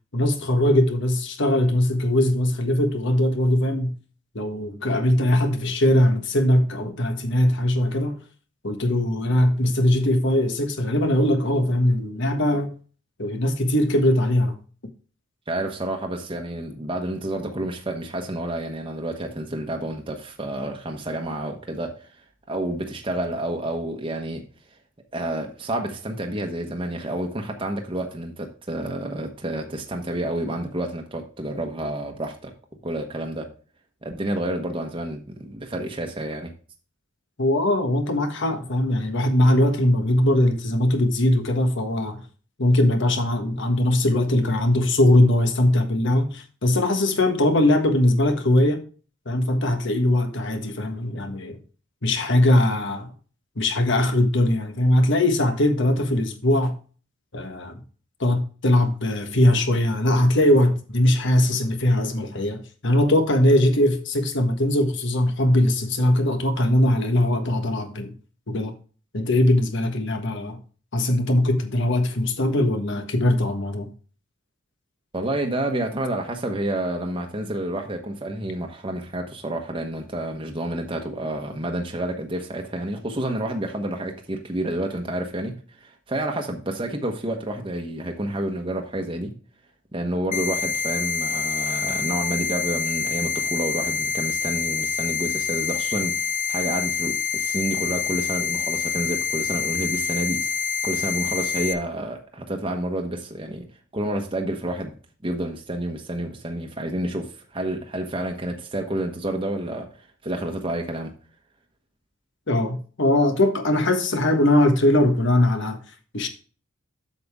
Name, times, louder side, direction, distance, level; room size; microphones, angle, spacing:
voice 1, 0.1-4.0 4.3-8.2 8.6-12.7 13.2-14.6 37.4-42.2 42.6-48.8 49.2-51.6 52.0-53.1 53.6-56.7 57.3-57.8 58.2-68.1 68.5-68.7 69.1-70.6 70.9-73.9 112.5-115.8 116.1-116.3, left 1 dB, 60° left, 1.4 m, -21 dB
voice 2, 15.5-21.9 22.5-24.4 25.1-32.5 32.8-33.5 34.0-36.5 75.1-89.3 89.9-96.1 96.5-100.5 100.8-103.6 103.9-104.9 105.2-109.9 110.2-111.1, right 1 dB, 25° right, 1.1 m, -29 dB
sound 1, 90.3-101.7, left 5 dB, 40° left, 0.8 m, -26 dB
8.0 x 6.8 x 3.5 m
head